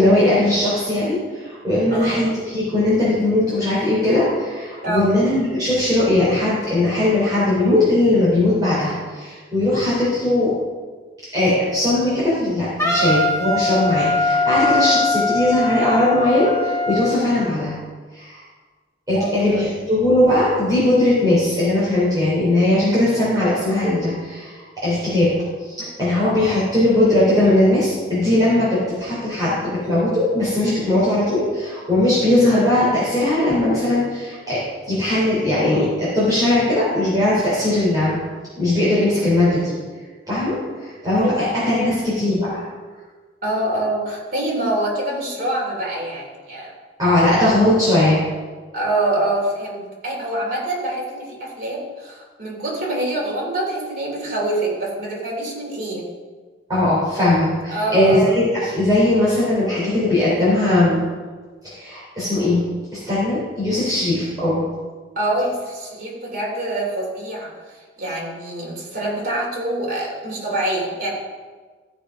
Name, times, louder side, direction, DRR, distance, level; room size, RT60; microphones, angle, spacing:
voice 1, 0.0-10.5 11.3-17.8 18.1-18.4 19.1-25.3 25.6-34.6 34.9-38.2 38.6-39.8 40.3-41.3 41.6-42.6 47.0-48.2 56.7-61.0 61.6-62.6 62.9-64.6, left 1 dB, 20° right, -11 dB, 3.4 m, -19 dB
voice 2, 1.9-2.2 4.8-5.2 19.1-19.6 41.2-41.5 41.8-42.0 43.4-46.7 47.2-47.7 48.7-56.1 57.7-58.4 65.1-71.1, right 1 dB, 50° right, -4 dB, 3.2 m, -25 dB
Wind instrument woodwind instrument, 12.8-17.2, left 2 dB, 15° left, 1.4 m, -21 dB
14.5 x 5.2 x 5.2 m, 1.5 s
head